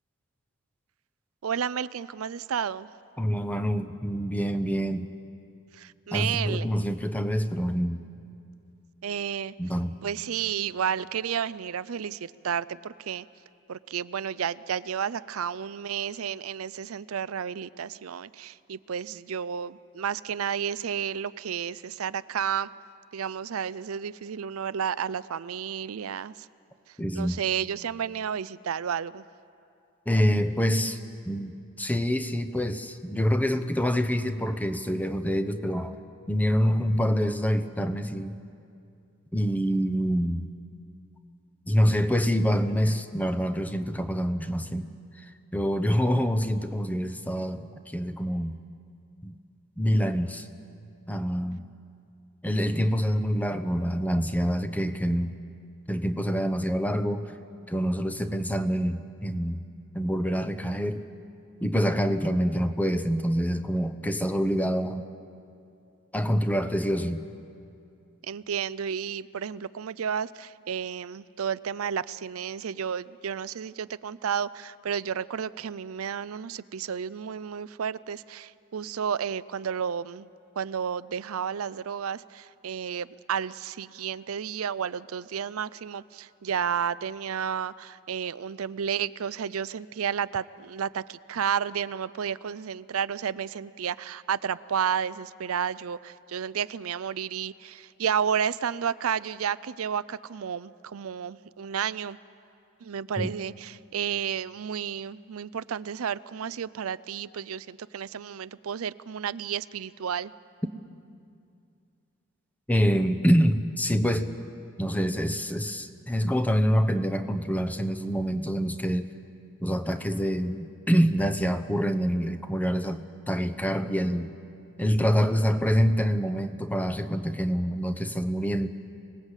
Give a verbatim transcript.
Hola Melkin, ¿cómo has estado? Hola Manu, bien, bien. Ansioso Mel, como siempre tal vez, pero bueno, eh, vamos. pues sí, igual quería venir a felicitarte porque, porque bueno, ya, ya llevas acá un mes en, en este centro de rehabilitación y pues yo más que nadie sé lo que es estar acá. Digamos, a veces es difícil uno ver la- a las familias. Sí, No sí. sé, ellos se han venido a visitar o algo. Eh, pues mm, sí, sí, pues yo creo que es un poquito más difícil porque estoy lejos de ellos, pero vinieron un par de veces a visitarme, sí. Y, y no sé, pues sí, va un mes, la verdad yo siento que ha pasado mucho más tiempo. Yo, yo siento como si hubiese estado aquí hace como mil años. Ah, El, el tiempo se hace muy largo, la, la ansiedad hace que, que el tiempo se haga demasiado largo, que uno solo esté pensando en, en, en volver a recaer. Y pues acá literalmente no puedes, entonces es como que estás obligado a, a controlarte sí o sí. Entiendo, y por ejemplo, ¿cómo llevas em, todo el tema de la abstinencia? Yo, yo no sé si yo te he contado, pero yo recuerdo que a mí me daban unos episodios muy, muy fuertes, justo eh, cuando lo, cuando dejaba las drogas, eh, al siguiente día o a los dos días máximo, ya tenía eh, un tembleque, o sea, yo sentía la, ta- la taquicardia, no me podía concentrar, o sea, me sentía atrapada, desesperada, yo, yo sentía que me iba a morir y y ahora estando acá, yo ya que llevo acá como, como un año, me parece eh, muy, muy importante saber cómo ha sido para ti. Pues yo siento que en este momento puedo ser como una guía espiritual. Eh, sí, pues, no sé, es, es, es, es como también uno aprender a controlarse en esos momentos en los que los ataques de, de ansiedad ocurren, el, el cómo llevar esa taquicardia, el, el tratar de estar presente en el momento para darse cuenta que no, no te estás muriendo.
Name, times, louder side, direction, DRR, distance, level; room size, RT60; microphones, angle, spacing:
voice 1, 1.4-2.9 5.7-6.7 9.0-9.5 10.0-13.3 13.7-22.7 23.1-26.5 26.9-29.2 68.2-80.3 80.6-102.2 102.8-110.3, right 8 dB, 80° right, 17 dB, 0.5 m, -31 dB
voice 2, 3.2-5.1 6.1-8.0 9.6-10.0 27.0-27.4 30.1-31.0 31.3-36.0 36.3-38.4 39.3-40.5 41.7-44.9 45.2-45.3 45.5-48.6 49.2-49.4 49.8-50.5 51.1-51.7 52.4-55.4 55.9-57.3 57.7-59.6 59.9-61.1 61.6-65.1 66.1-67.3 103.2-103.3 112.7-114.3 114.8-119.1 119.6-124.3 124.8-128.7, equal, 10° left, 9 dB, 0.9 m, -26 dB
26.5 x 19.5 x 8.2 m, 2.5 s
head